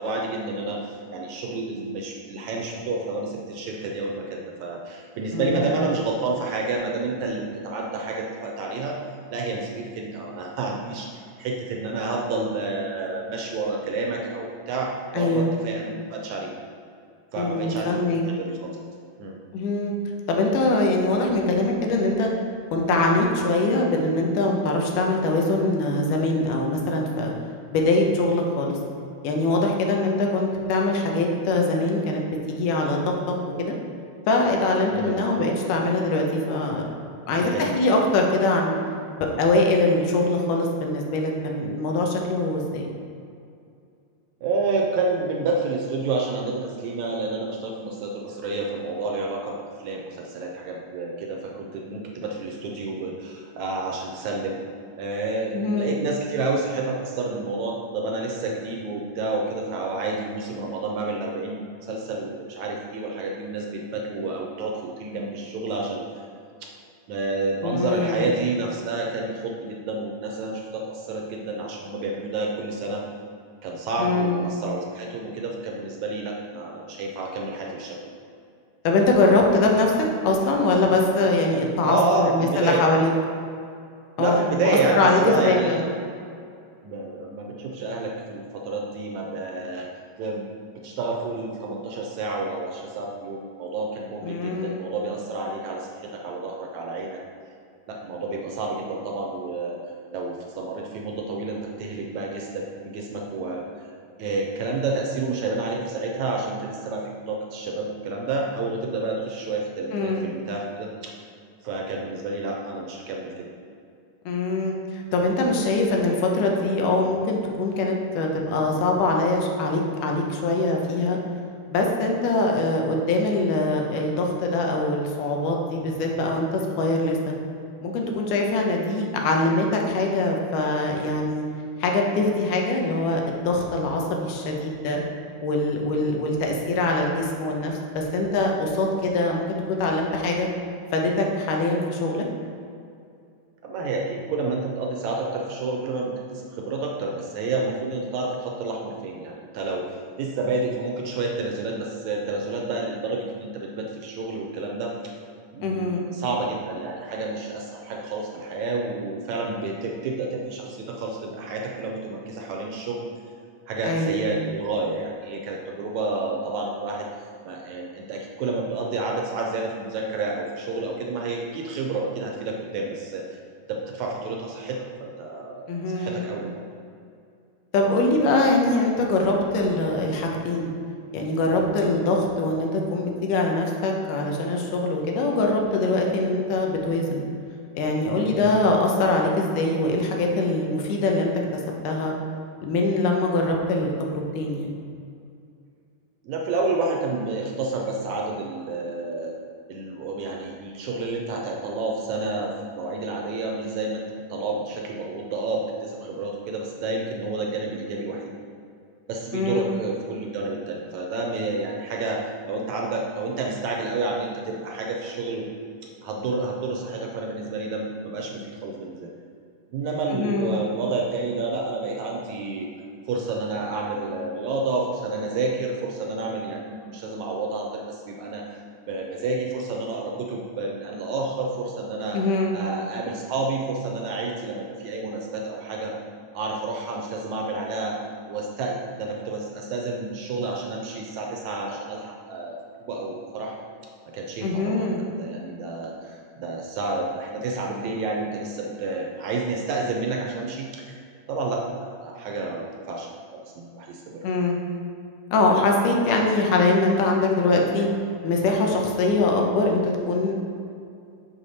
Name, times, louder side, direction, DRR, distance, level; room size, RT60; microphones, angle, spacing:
voice 1, 0.0-9.0 9.3-11.1 11.4-16.5 17.3-18.0 18.2-18.8 19.2-19.4 34.9-35.3 37.3-37.7 44.4-54.6 55.0-66.3 66.6-66.7 67.1-73.0 73.6-78.0 81.8-82.9 84.2-85.8 86.8-89.9 90.2-90.5 90.8-97.2 97.9-99.8 100.1-103.9 104.2-111.2 111.6-113.5 143.6-155.1 155.5-163.0 163.7-167.1 167.4-173.2 173.7-175.7 175.9-176.5 188.2-188.5 196.2-199.4 199.7-204.0 204.3-208.3 209.1-215.5 216.0-219.1 219.7-222.7 223.1-228.6 228.9-232.2 232.5-235.9 236.3-238.0 238.2-243.5 244.1-251.0 251.3-254.3, right 3 dB, 75° right, 0 dB, 1.8 m, -29 dB
voice 2, 5.3-5.8 15.1-15.5 17.4-18.2 19.5-19.9 20.3-22.3 22.7-27.3 27.7-28.8 29.2-33.0 33.6-33.7 34.3-36.9 37.3-38.7 39.1-42.9 55.5-55.9 67.6-68.3 74.0-74.5 78.8-79.9 80.2-83.1 84.2-85.8 94.2-94.9 109.9-110.3 114.3-121.2 121.7-127.3 127.8-131.4 131.8-135.0 135.4-140.5 140.9-142.2 155.6-156.0 163.8-164.2 175.7-176.2 177.7-180.7 181.1-187.3 187.8-191.3 191.8-192.1 192.6-194.7 209.3-209.7 220.1-220.6 232.1-232.6 244.4-245.0 254.2-254.6 255.3-257.9 258.2-260.3, left 2 dB, 80° left, 1 dB, 2.4 m, -23 dB
6.6 x 5.8 x 4.1 m, 2.4 s
omnidirectional pair, 3.7 m